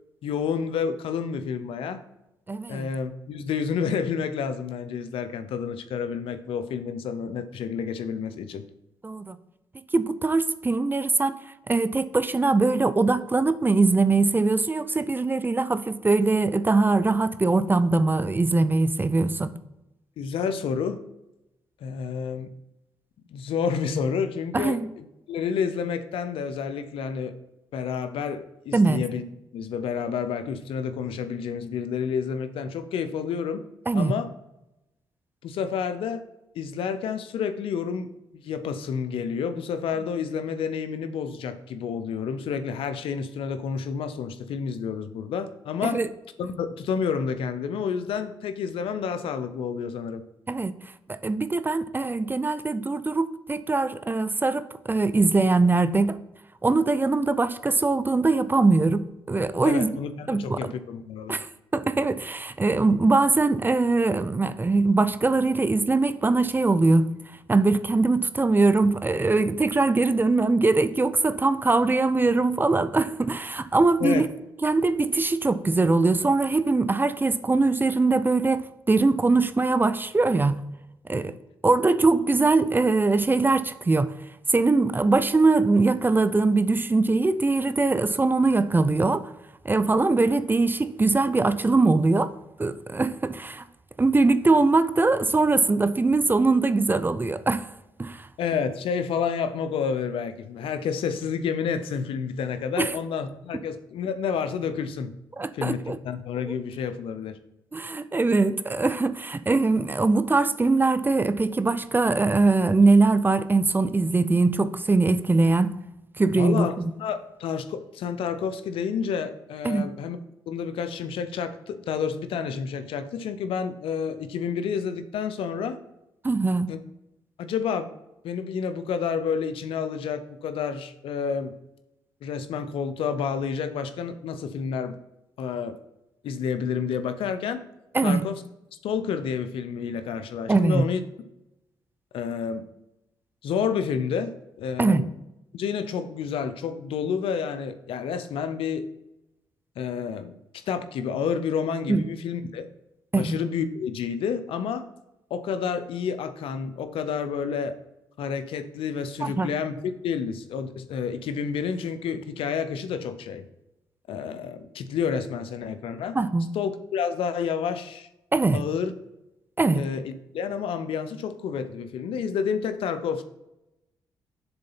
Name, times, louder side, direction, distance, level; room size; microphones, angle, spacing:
voice 1, 0.2-2.0 2.7-8.7 20.2-21.0 21.8-22.5 23.3-27.4 27.7-29.2 29.5-33.6 33.9-34.3 35.4-36.2 36.5-38.1 38.4-46.0 46.4-50.2 59.6-61.4 74.0-74.3 81.2-81.4 98.4-105.1 105.5-107.4 116.4-120.2 120.5-125.8 126.7-126.8 127.4-127.9 128.2-131.5 132.2-135.0 135.4-135.8 136.2-137.6 138.0-138.4 138.8-141.0 142.1-142.6 143.4-144.3 144.6-145.1 145.5-148.9 149.8-152.7 153.1-154.8 155.3-157.7 158.2-163.5 164.1-166.2 166.5-168.1 168.5-168.9 169.7-173.2, left 6 dB, 75° left, 0.6 m, -29 dB
voice 2, 2.5-2.9 9.0-9.4 9.9-11.3 11.7-19.5 24.5-24.9 28.7-29.0 33.9-34.1 45.8-46.1 50.5-50.7 51.1-56.2 56.6-59.9 60.3-60.6 61.3-61.5 61.7-67.1 67.5-74.3 74.6-80.6 81.1-81.3 81.6-84.1 84.5-89.3 89.6-92.3 92.6-93.6 94.0-97.7 98.0-98.3 102.8-102.9 105.4-106.0 107.7-115.8 116.2-116.9 119.6-119.9 126.2-126.7 137.9-138.2 140.5-140.8 144.8-145.0 151.9-152.1 153.1-153.4 159.2-159.5 166.1-166.5 168.3-168.6 169.6-169.8, right 3 dB, 20° right, 0.5 m, -22 dB
6.9 x 3.9 x 5.5 m
supercardioid pair, 60°, 9 cm